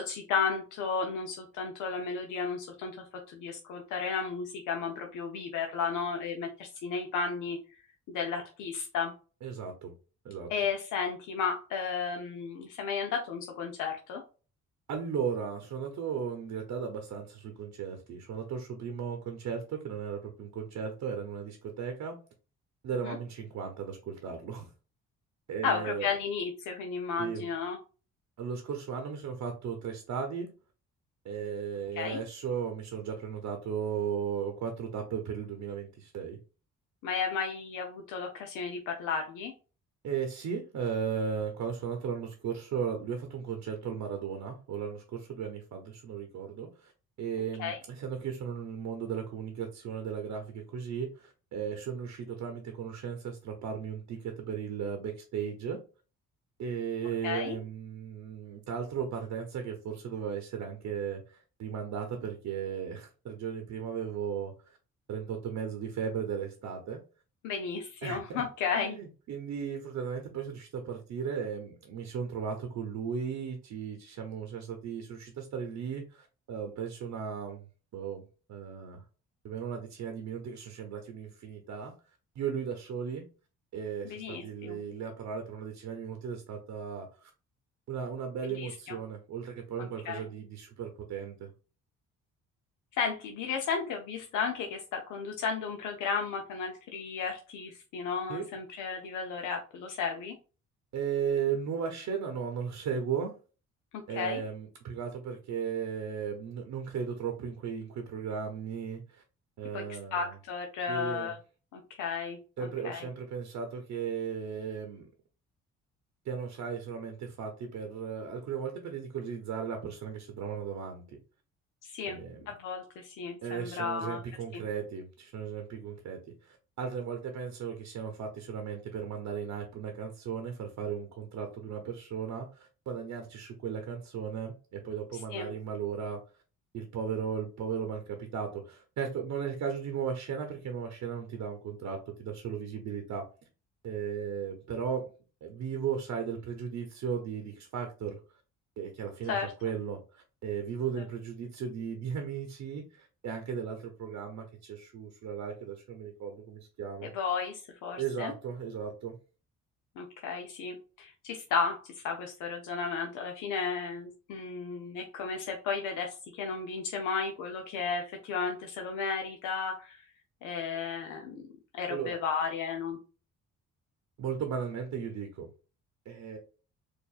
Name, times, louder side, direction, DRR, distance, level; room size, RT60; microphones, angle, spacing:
voice 1, 0.0-7.6 8.1-9.1 10.5-14.2 23.0-23.2 25.6-27.8 32.0-32.2 37.0-39.5 47.6-47.8 57.2-57.6 67.4-69.0 84.0-84.8 88.5-89.0 89.8-90.2 92.9-100.3 103.9-104.4 109.7-111.4 111.7-113.1 121.8-122.2 122.5-124.2 124.5-124.6 135.1-135.5 149.3-149.5 157.0-158.3 160.0-170.0 170.4-171.5 171.7-173.0, left 5 dB, 85° left, 3 dB, 0.7 m, -34 dB
voice 2, 9.4-9.9 10.2-10.5 14.9-22.2 22.8-24.7 25.5-26.1 27.2-27.5 28.4-30.5 31.2-36.4 40.0-46.9 47.2-55.8 56.6-64.8 65.1-67.0 68.0-68.4 68.7-77.7 77.9-78.2 78.5-79.0 79.4-81.9 82.4-83.2 83.7-87.3 87.9-91.5 98.3-98.4 100.9-103.3 104.1-109.2 109.6-110.4 110.9-111.3 112.6-115.1 116.2-121.2 122.0-122.5 123.4-136.2 136.7-143.3 143.8-145.1 145.4-148.2 148.8-149.4 149.6-157.1 158.0-159.2 171.9-172.2 174.2-175.5 176.1-176.4, right 7 dB, 70° right, 4 dB, 0.8 m, -36 dB
4.7 x 2.5 x 2.4 m, 0.35 s
cardioid pair, 90°, 30 cm